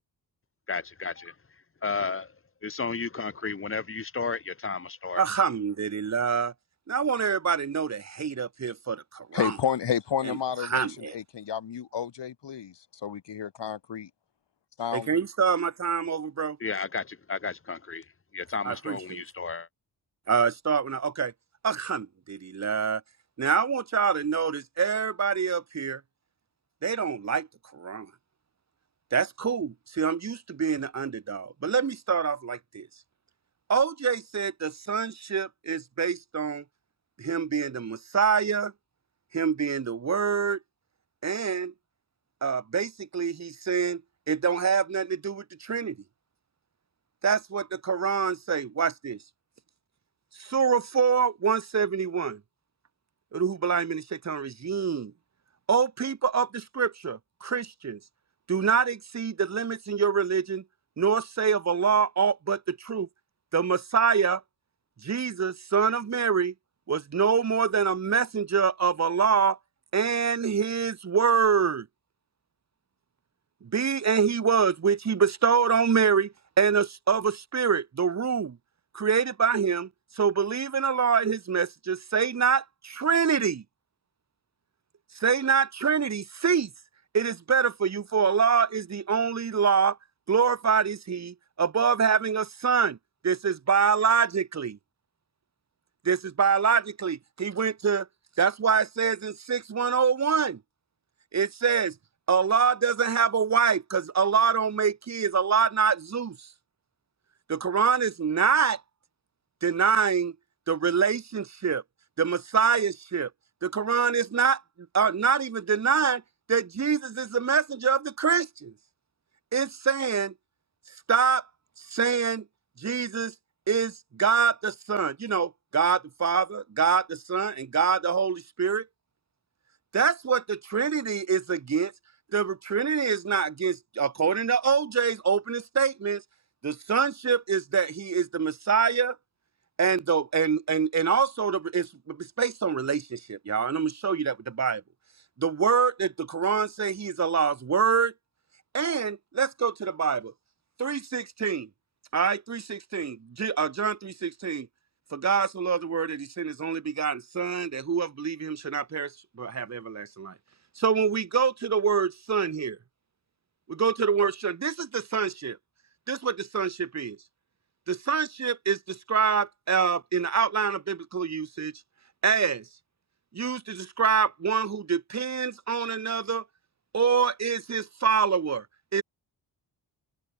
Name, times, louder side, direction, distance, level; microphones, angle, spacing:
voice 1, 0.7-1.3 1.8-2.3 2.6-5.2 16.6-18.0 18.3-19.7, left 4 dB, 30° left, 1.9 m, -32 dB
voice 2, 5.1-6.5 6.9-9.5 10.2-11.1 14.9-16.6 18.6-19.2 20.3-21.3 21.6-23.0 23.4-26.0 26.8-27.5 27.7-28.1 29.1-32.9 33.7-36.6 37.2-38.7 39.3-40.6 41.2-41.7 42.4-44.0 44.3-46.0 47.2-49.2 50.4-52.4 53.3-55.1 55.7-58.0 58.5-60.6 61.0-63.1 63.5-64.4 65.0-66.5 66.9-69.6 69.9-71.9 73.7-78.6 78.9-79.9 80.2-83.6 85.2-86.7 87.1-90.0 90.3-93.0 93.2-94.8 96.0-98.1 98.4-100.6 101.3-101.9 102.3-106.4 107.5-108.8 109.6-110.3 110.7-111.8 112.2-113.3 113.6-114.6 114.9-116.2 116.5-118.7 119.5-120.3 121.1-121.4 121.9-122.4 122.8-123.3 123.7-128.9 129.9-131.9 132.3-136.2 136.6-139.2 139.8-144.8 145.4-148.1 148.7-150.3 150.8-151.7 152.1-154.7 155.1-159.1 159.4-160.3 160.8-162.8 163.7-165.6 166.1-167.2 167.9-171.7 172.2-172.6 173.3-176.4 176.9-178.6 178.9-179.0, right 6 dB, 40° right, 1.1 m, -25 dB
voice 3, 9.3-12.7 13.0-14.1 14.8-15.2, left 8 dB, 75° left, 4.5 m, -30 dB
wide cardioid pair, 145°, 42 cm